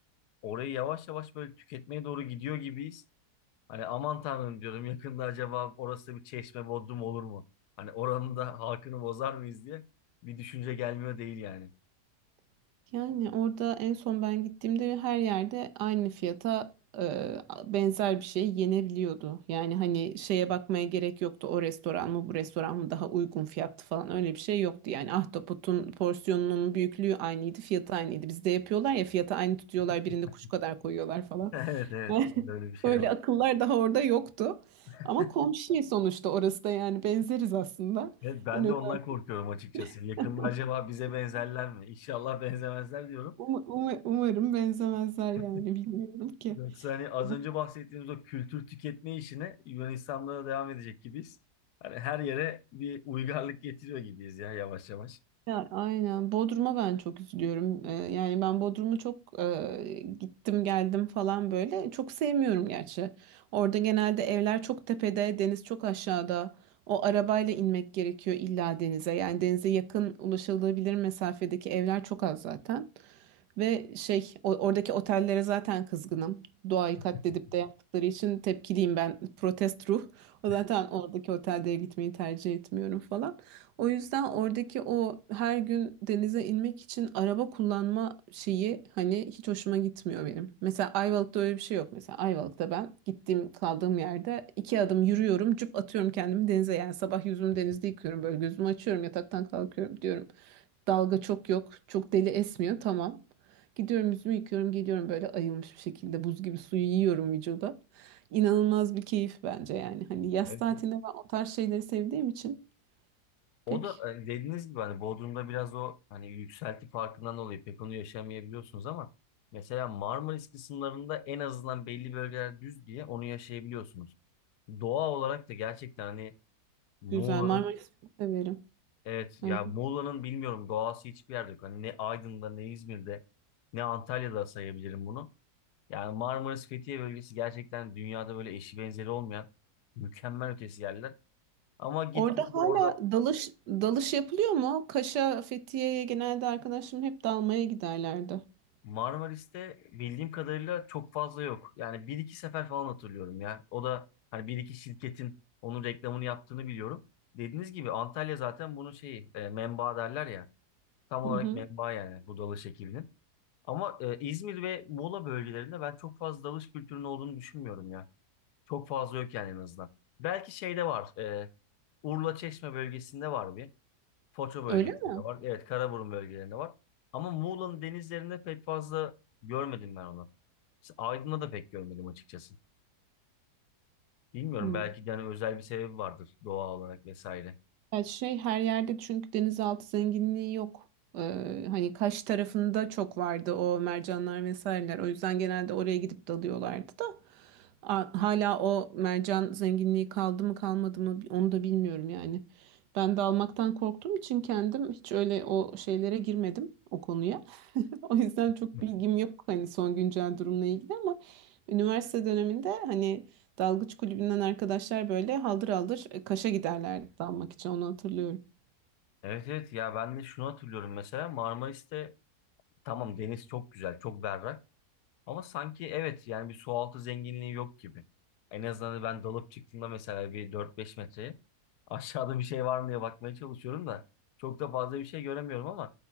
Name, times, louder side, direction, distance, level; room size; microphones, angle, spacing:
voice 1, 0.4-3.0 3.7-7.4 7.8-9.9 10.2-11.7 29.9-30.0 30.2-30.3 31.5-32.1 32.5-33.1 34.9-35.3 38.2-43.4 45.4-45.7 46.5-51.4 51.8-55.2 80.5-80.6 110.5-110.8 113.7-119.1 119.5-124.1 124.7-126.3 127.0-127.6 129.0-133.2 133.7-135.3 135.9-139.5 140.0-141.1 141.8-143.0 148.8-154.1 154.3-155.3 155.6-157.0 157.3-160.5 161.1-163.1 163.7-168.1 168.7-169.9 170.2-171.5 172.0-173.7 174.3-174.9 175.2-176.7 177.1-179.1 179.4-180.3 180.8-182.5 184.3-187.6 208.7-208.9 219.2-222.1 222.9-224.6 225.3-228.0 228.5-231.4 231.9-234.0 234.4-235.9, left 11 dB, 80° left, 1.1 m, -36 dB
voice 2, 12.9-16.7 16.9-31.5 32.1-32.4 32.8-34.6 35.0-38.1 38.5-39.0 39.7-39.9 40.2-40.5 43.4-46.6 47.2-47.3 55.5-66.5 66.9-72.8 73.6-100.6 100.9-103.2 103.8-112.6 113.7-113.8 127.1-127.8 128.2-128.6 129.4-129.6 142.1-148.4 161.2-161.6 174.7-175.2 184.6-184.8 187.9-190.8 191.1-197.5 197.8-202.4 202.9-213.2 213.6-218.4, right 11 dB, 85° right, 1.3 m, -30 dB
8.3 x 3.6 x 4.4 m
omnidirectional pair, 1.7 m